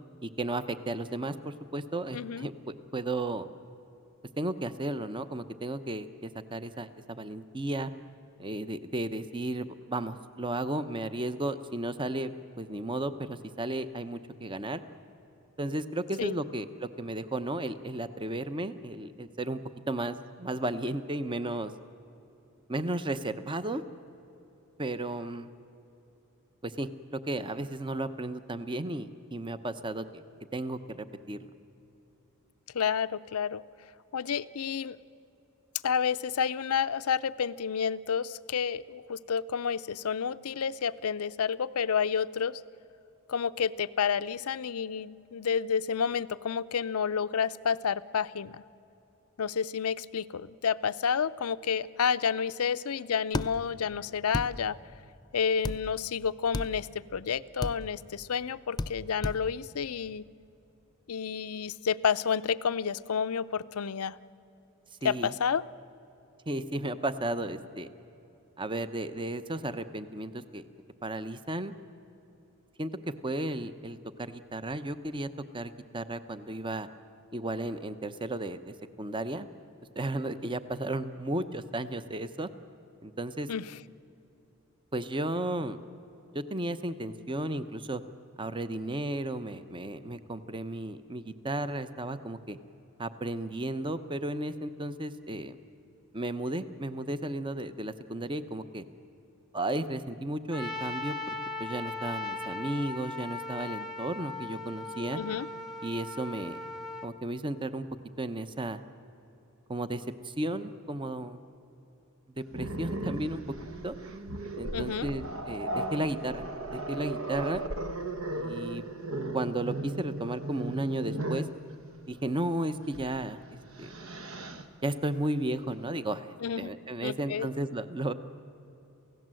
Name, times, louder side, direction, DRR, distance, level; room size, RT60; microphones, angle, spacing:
voice 1, 0.2-3.5 4.4-7.9 8.4-14.8 15.6-21.7 22.7-23.8 24.8-25.5 26.6-30.2 30.5-31.5 65.0-65.3 66.5-67.9 68.6-70.6 71.0-71.7 72.8-75.3 75.5-76.9 77.3-79.5 79.9-82.5 83.0-83.5 84.9-85.8 86.3-88.0 88.4-92.6 93.0-95.6 96.1-98.9 99.5-105.2 105.8-106.7 107.0-107.8 108.2-108.8 109.7-111.4 112.4-113.4 113.8-114.0 114.6-117.6 118.3-118.8 119.3-121.5 122.1-123.4 123.8-123.9 124.8-128.1, right 1 dB, 25° right, 12 dB, 0.8 m, -34 dB
voice 2, 2.1-2.5 16.2-16.3 32.7-33.6 34.1-35.0 35.8-42.6 43.3-48.6 49.4-54.8 55.3-60.2 61.1-64.2 65.0-65.6 83.5-83.6 105.1-105.5 114.7-115.1 126.4-126.7 127.0-127.5, left 7 dB, 85° left, 14 dB, 0.6 m, -30 dB
finger tap table counter wood various, 53.3-53.5 54.3-54.5 55.6-55.8 56.5-56.7 57.6-57.8 58.8-58.9 59.2-59.4, left 2 dB, 20° left, 0.5 m, -31 dB
Trumpet, 100.5-107.1, left 2 dB, ahead, 1.3 m, -38 dB
Growling, 112.5-121.5 122.9-123.1 123.5-124.7, right 2 dB, 70° right, 1.3 m, -36 dB
28.0 x 16.5 x 7.7 m, 2.9 s
head